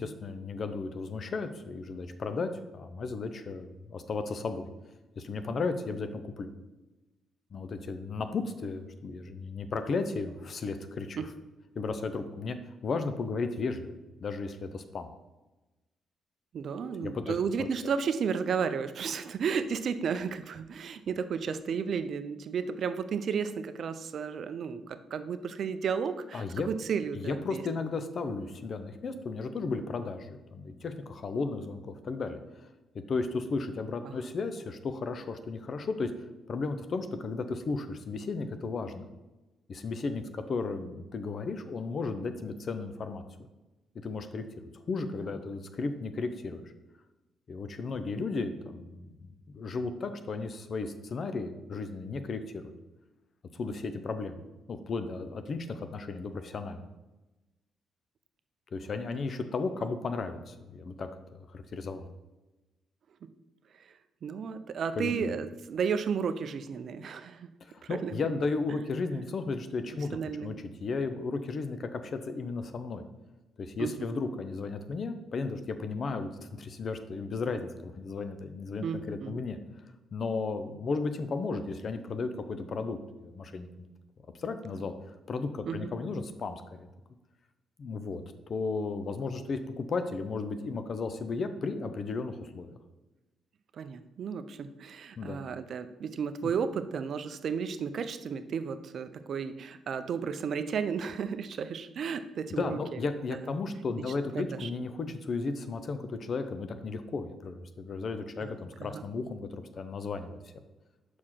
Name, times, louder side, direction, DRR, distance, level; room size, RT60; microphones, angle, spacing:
voice 1, 0.0-4.7 5.2-6.5 7.5-11.2 11.7-12.6 12.8-15.1 16.8-17.7 26.3-26.7 27.1-32.7 32.9-36.1 36.5-39.1 39.7-43.2 44.0-44.4 44.9-46.7 47.5-49.1 49.5-52.7 53.5-54.4 54.7-56.8 58.7-62.1 65.0-65.3 67.6-70.5 70.8-73.0 73.6-79.6 80.1-83.9 84.4-84.9 85.3-86.9 87.8-92.8 95.2-95.4 96.4-96.5 102.5-110.4, left 4 dB, 50° left, 9 dB, 0.7 m, -34 dB
voice 2, 16.5-27.6 34.0-34.1 64.2-67.5 67.8-68.5 70.1-70.6 73.8-74.1 78.8-79.4 85.7-85.9 93.8-103.0 103.3-103.4 104.3-104.7 108.4-108.5 108.8-109.0, right 6 dB, 60° right, 11 dB, 0.6 m, -33 dB
6.2 x 4.8 x 5.7 m, 1.1 s
cardioid pair, 90°, 0 cm